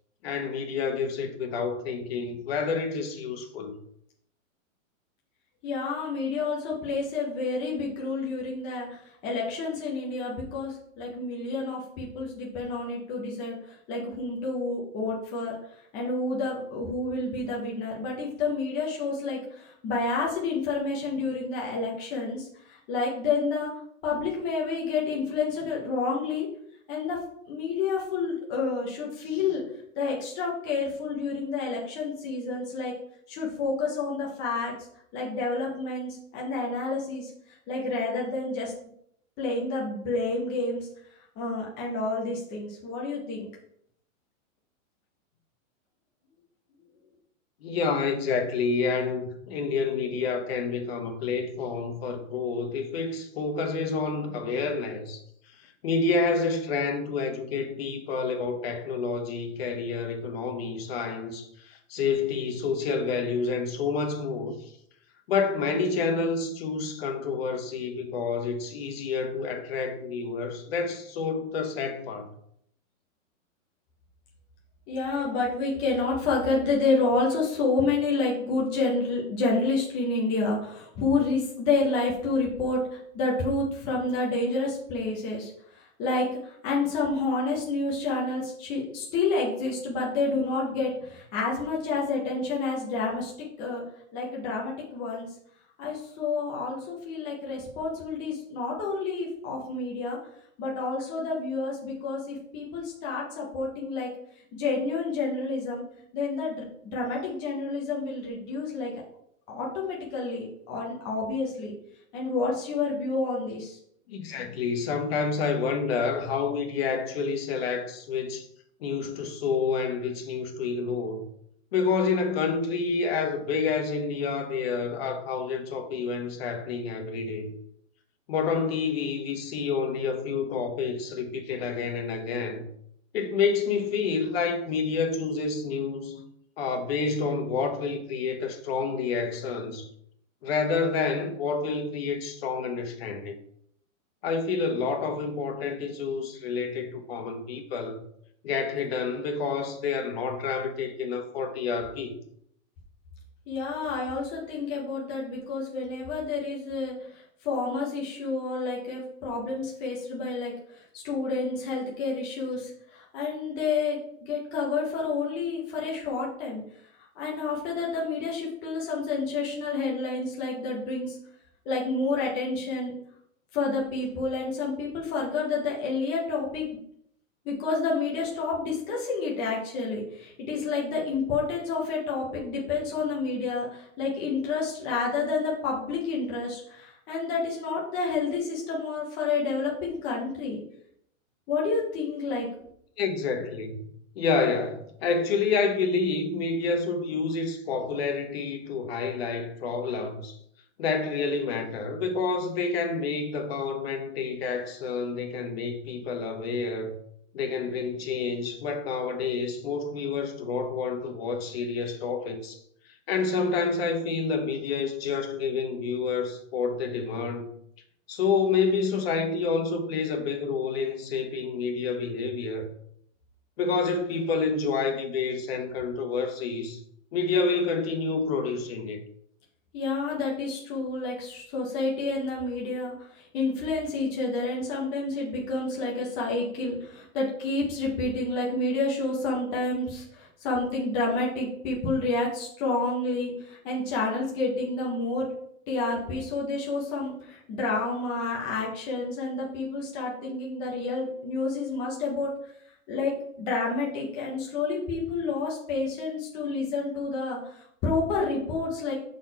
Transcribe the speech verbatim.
and media gives it without thinking whether it is useful. Yeah, media also plays a very big role during the elections in India because like million of people depend on it to decide like whom to wo- vote for and who the who will be the winner. But if the media shows like biased information during the elections, like then the public may get influenced wrongly, and the f- media full uh, should feel the extra careful during the election seasons, like should focus on the facts like developments and the analysis, like rather than just playing the blame games uh, and all these things. What do you think? Yeah, exactly. And Indian media can become a platform for growth if it focuses on awareness. Media has the strength to educate people about technology, career, economy, science, safety, social values, and so much more. But many channels choose controversy because it's easier to attract viewers. That's so the sad part. Yeah, but we cannot forget that there are also so many like good journal- journalists in India who risk their life to report the truth from the dangerous places. Like, and some honest news channels ch- still exist, but they do not get as much as attention as dramatic, uh, like dramatic ones. I so also feel like responsibility is not only f- of media, but also the viewers, because if people start supporting like genuine journalism, then the dr- dramatic journalism will reduce like automatically on obviously. And what's your view on this? Exactly. Sometimes I wonder how media actually selects which news to show and which news to ignore. Because in a country as big as India, there are thousands of events happening every day. But on T V, we see only a few topics repeated again and again. It makes me feel like media chooses news uh, based on what will create a strong reactions rather than what will create strong understanding. I feel a lot of important issues related to common people get hidden because they are not dramatic enough for T R P. Yeah, I also think about that because whenever there is a farmers issue or like a problems faced by like students, healthcare issues, and they get covered for only for a short time, and after that the media shift to some sensational headlines like that brings like more attention for the people, and some people forgot that the earlier topic because the media stopped discussing it. Actually, it is like the importance of a topic depends on the media like interest rather than the public interest, and that is not the healthy system or for a developing country. What do you think? Like, Exactly. Yeah, yeah. Actually, I believe media should use its popularity to highlight problems that really matter because they can make the government take action, they can make people aware, they can bring change. But nowadays, most viewers do not want to watch serious topics. And sometimes I feel the media is just giving viewers what they demand. So maybe society also plays a big role in shaping media behavior because if people enjoy debates and controversies, media will continue producing it. yeah, that is true. Like society and the media influence each other, and sometimes it becomes like a cycle that keeps repeating. Like media shows sometimes something dramatic, people react strongly, and channels getting the more T R P, so they show some drama, actions, and the people start thinking the real news is must about like dramatic, and slowly people lost patience to listen to the proper reports like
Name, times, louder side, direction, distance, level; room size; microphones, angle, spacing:
voice 1, 0.2-3.7 47.6-55.2 55.6-64.7 65.3-72.3 114.1-118.5 118.8-121.2 121.7-127.5 128.3-132.7 133.1-136.2 136.6-139.9 140.4-143.4 144.2-148.0 148.4-152.2 193.0-200.4 200.8-206.9 207.3-212.6 213.1-217.5 218.1-222.7 223.6-226.8 227.1-229.0, left 5 dB, 45° left, 1.1 m, -28 dB
voice 2, 5.6-15.6 15.9-23.7 24.0-26.5 26.9-27.2 27.5-29.6 30.0-32.9 33.3-34.7 35.1-37.3 37.7-38.7 39.4-40.9 41.4-43.5 74.9-85.5 85.8-93.3 93.6-93.8 94.1-95.3 95.8-100.2 100.6-104.1 104.5-105.8 106.1-108.9 109.5-111.7 112.1-113.8 153.5-156.9 157.4-166.6 167.2-171.2 171.7-173.0 173.5-176.6 177.5-190.6 191.5-192.5 229.7-245.3 245.7-252.3 252.9-259.0, left 3 dB, 10° left, 0.4 m, -29 dB
6.1 x 4.0 x 4.4 m
hypercardioid pair, 155°, 41 cm